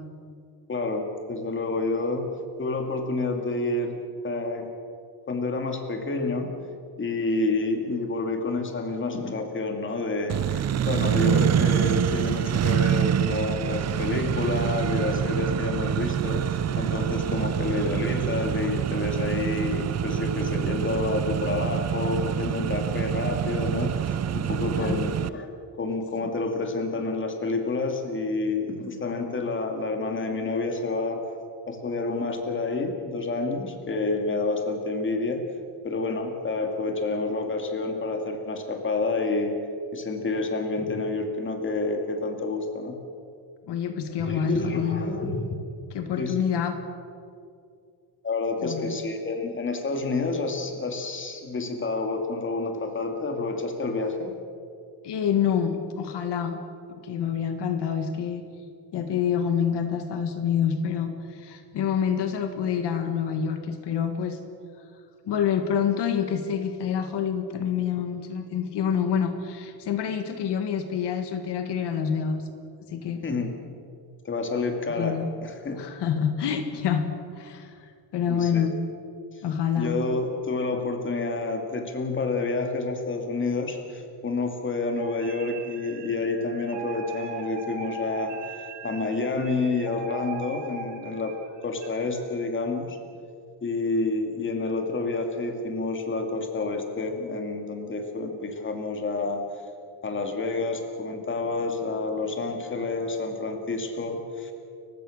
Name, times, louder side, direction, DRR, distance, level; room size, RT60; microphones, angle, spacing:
voice 1, 0.7-2.3 2.6-4.7 5.3-6.5 7.0-31.2 31.7-35.4 35.8-39.6 39.9-43.0 44.2-45.5 46.2-46.4 48.2-54.4 73.2-73.5 74.2-75.9 78.3-78.7 79.8-91.4 91.6-93.0 93.6-99.5 100.0-104.5, left 3 dB, 30° left, 4 dB, 2.5 m, -29 dB
Accelerating revving vroom, 10.3-25.3, right 9 dB, 40° right, 0.5 m, -26 dB
voice 2, 43.7-45.0 45.9-46.8 48.6-49.0 55.0-56.6 57.0-58.4 58.9-64.4 65.3-72.4 72.9-73.2 75.0-75.3 75.7-77.1 77.4-78.7 79.4-80.0, left 8 dB, 75° left, 7 dB, 1.9 m, -27 dB
car alarm dying out, 85.0-92.2, right 3 dB, 90° right, 2.4 m, -40 dB
29.5 x 16.5 x 6.6 m, 2.4 s
cardioid pair, 160°, 42 cm